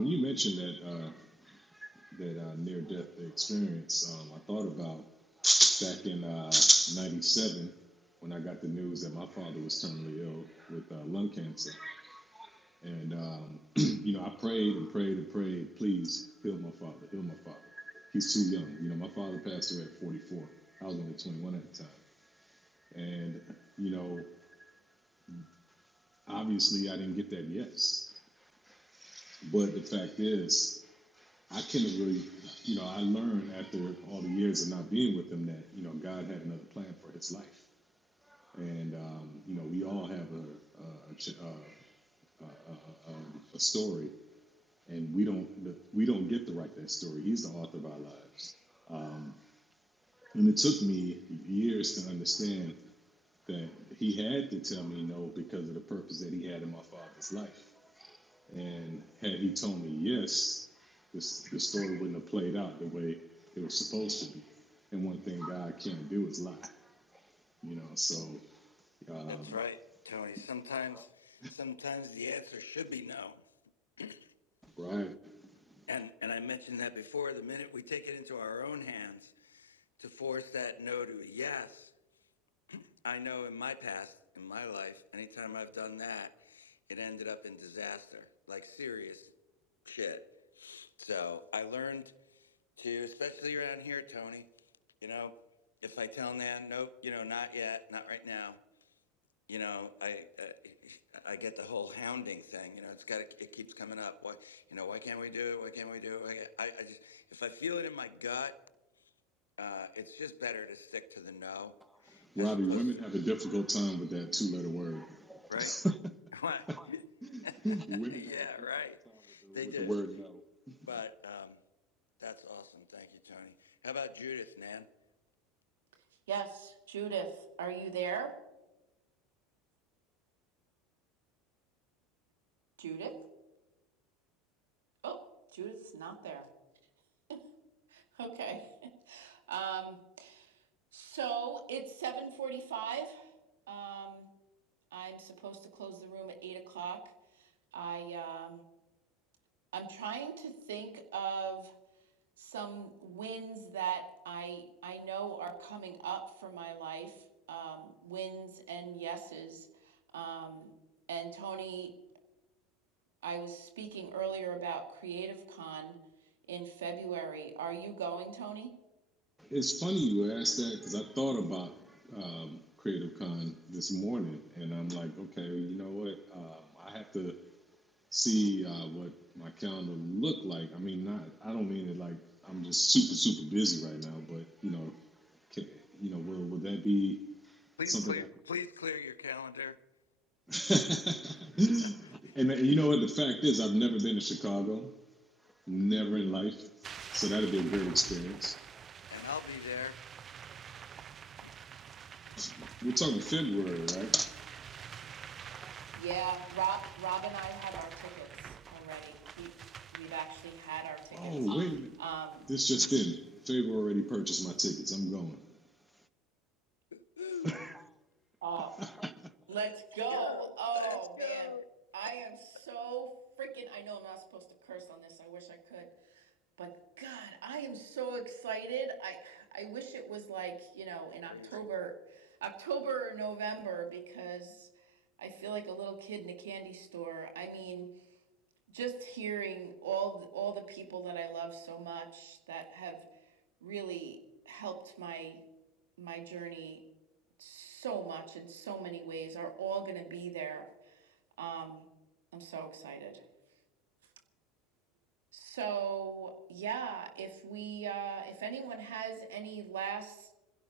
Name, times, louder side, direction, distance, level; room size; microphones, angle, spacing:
voice 1, 0.0-5.0 5.4-7.7 8.2-20.5 20.8-22.0 22.9-24.3 25.3-25.4 26.3-28.1 29.0-30.8 31.5-37.5 38.5-41.8 42.4-44.1 44.9-48.5 48.9-49.4 50.2-52.8 53.5-53.7 54.0-57.6 58.0-58.2 58.5-60.7 61.1-63.2 63.6-64.4 64.9-66.7 67.6-68.4 69.1-69.6 71.4-71.5 74.8-75.1 112.3-115.9 117.3-118.3 119.4-120.2 169.4-171.8 172.1-177.4 178.1-184.9 185.5-187.2 187.9-188.2 190.5-192.0 192.3-194.9 195.7-196.7 197.1-198.8 202.4-204.3 205.6-205.7 211.1-211.9 212.5-215.4 217.4-217.7 218.8-219.1, right 1 dB, 5° right, 1.5 m, -34 dB
voice 2, 69.3-73.4 74.0-74.3 75.9-81.9 82.7-89.3 89.9-90.2 90.6-92.1 92.8-94.5 95.0-95.3 95.8-98.6 99.5-108.5 109.6-111.7 112.0-112.9 115.5-115.8 116.3-117.0 117.4-119.9 120.9-121.6 122.2-124.9 187.8-189.8 191.8-191.9 192.3-192.4 199.1-200.0 216.9-217.6 220.1-221.7 231.3-231.6, left 6 dB, 80° left, 0.6 m, -39 dB
voice 3, 126.3-128.3 132.8-133.1 135.0-135.2 135.5-136.5 137.3-137.4 137.9-140.5 140.9-143.3 143.7-144.3 144.9-147.0 147.4-148.6 149.7-151.7 152.4-160.7 161.1-161.9 163.2-166.0 166.5-168.7 206.0-209.5 209.9-211.3 212.0-212.4 218.4-218.7 219.5-221.5 221.9-225.9 226.1-226.3 226.6-226.7 227.0-234.7 235.2-237.9 238.7-243.0 243.6-244.2 244.5-245.4 246.0-246.8 247.4-250.9 251.4-251.8 252.3-253.2 255.3-260.3, right 7 dB, 70° right, 2.2 m, -39 dB
sound 1, 196.8-212.8, right 8 dB, 35° right, 0.8 m, -48 dB
27.0 x 16.0 x 2.9 m
figure-of-eight pair, 75°, 0 cm